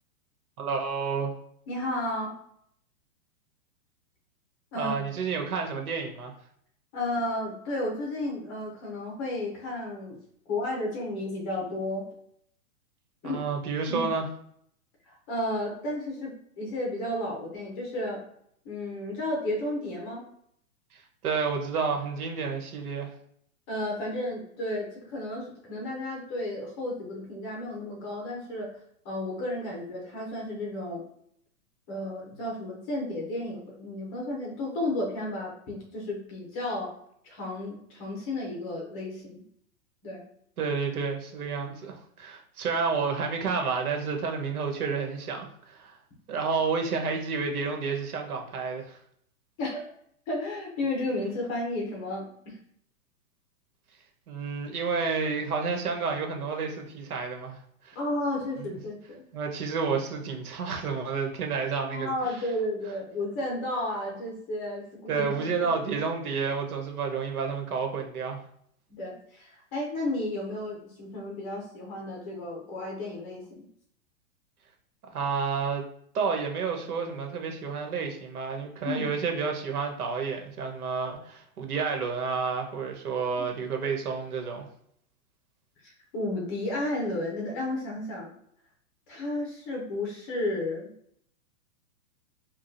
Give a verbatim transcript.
Hello，你好，呃呃，你最近有看什么电影吗？呃，对，我最近呃可能会看国外的电影比较多，啊、比如说呢？呃，但是是一些比较老的电影，就是嗯，你知道《碟中谍》吗？对，我知道，很经典的系列。呃，反正对，这可能是可能大家对后几部的评价没有那么高，但是呃，我个人感觉它算是这种呃叫什么间谍电影，或也不能算是动动作片吧，比就是比较长长青的一个类型，对。对对对，是这个样子。虽然我还没看吧，但是它的名头确实很响。然后我以前还一直以为《碟中谍》是香港拍的。因为这个名字翻译什么？嗯，因为好像香港有很多类似题材的嘛。哦，确实确实。那其实我是警察什么的，天台上那个，哦，对对对，无间道啊这些，估计对，《无间道》《碟中谍》，我总是把容易把他们搞混掉。对。哎，那你有没有什么比较喜欢的这个国外电影类型？啊，倒也没有说什么特别喜欢的类型吧，可能有一些比较喜欢的导演，像什么伍迪·艾伦啊，或者说吕克·贝松这种。伍迪·艾伦，那个让我想想，他是不是？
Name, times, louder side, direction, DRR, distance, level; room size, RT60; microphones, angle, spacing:
voice 1, 0.6-1.3 4.7-6.3 13.2-14.3 20.9-23.1 40.6-46.0 46.3-49.0 54.3-58.0 58.6-58.8 59.3-62.1 65.1-68.4 75.1-75.8 76.1-84.7, right 5 dB, 85° right, 3 dB, 1.2 m, -30 dB
voice 2, 1.7-2.3 4.7-5.1 6.9-10.2 10.5-12.0 13.2-13.4 13.9-14.1 15.1-18.2 18.6-20.2 23.7-28.7 29.0-31.0 31.9-36.9 37.2-39.4 40.0-40.2 49.6-49.8 50.3-52.6 57.9-59.2 61.9-65.5 68.9-73.7 78.8-79.1 83.4-83.6 85.8-88.3 89.1-90.9, left 1 dB, 15° left, -1 dB, 0.6 m, -33 dB
4.7 x 2.3 x 2.6 m, 0.69 s
hypercardioid pair, 160°, 43 cm